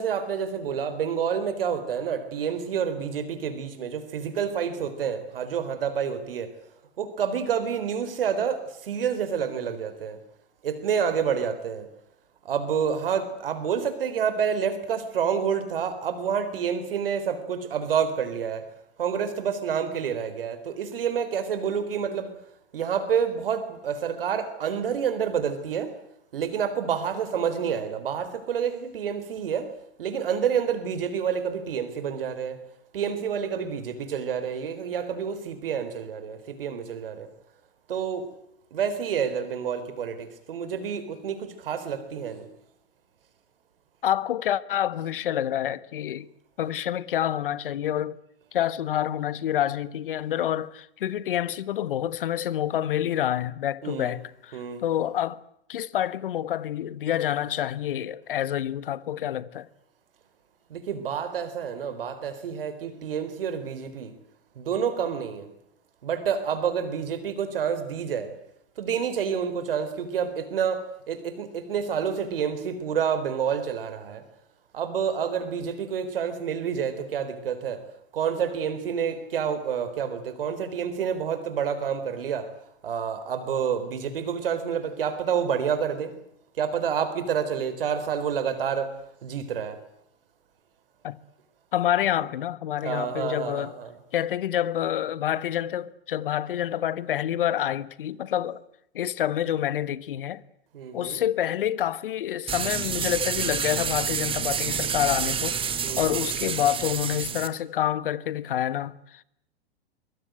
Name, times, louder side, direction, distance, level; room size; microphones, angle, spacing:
voice 1, 0.0-6.5 7.0-10.2 10.6-11.9 12.4-18.6 19.0-22.3 22.7-25.9 26.3-29.7 30.0-32.6 32.9-37.3 37.9-38.3 38.7-42.5 53.8-54.2 54.5-54.8 60.7-64.1 64.6-65.5 66.0-68.3 68.8-74.2 74.7-77.8 78.1-82.5 82.8-86.1 86.6-88.9 89.2-89.8 92.8-94.0 100.7-101.2 105.8-106.4, right 7 dB, 60° right, 4.1 m, -28 dB
voice 2, 44.0-46.3 46.6-48.2 48.5-55.4 55.7-59.7 91.0-91.2 91.7-93.7 94.1-98.6 98.9-100.4 100.9-109.2, left 11 dB, 60° left, 1.4 m, -28 dB
sound 1, 102.5-107.5, right 7 dB, 15° right, 2.1 m, -28 dB
24.0 x 23.5 x 7.8 m
figure-of-eight pair, 100°, 31 cm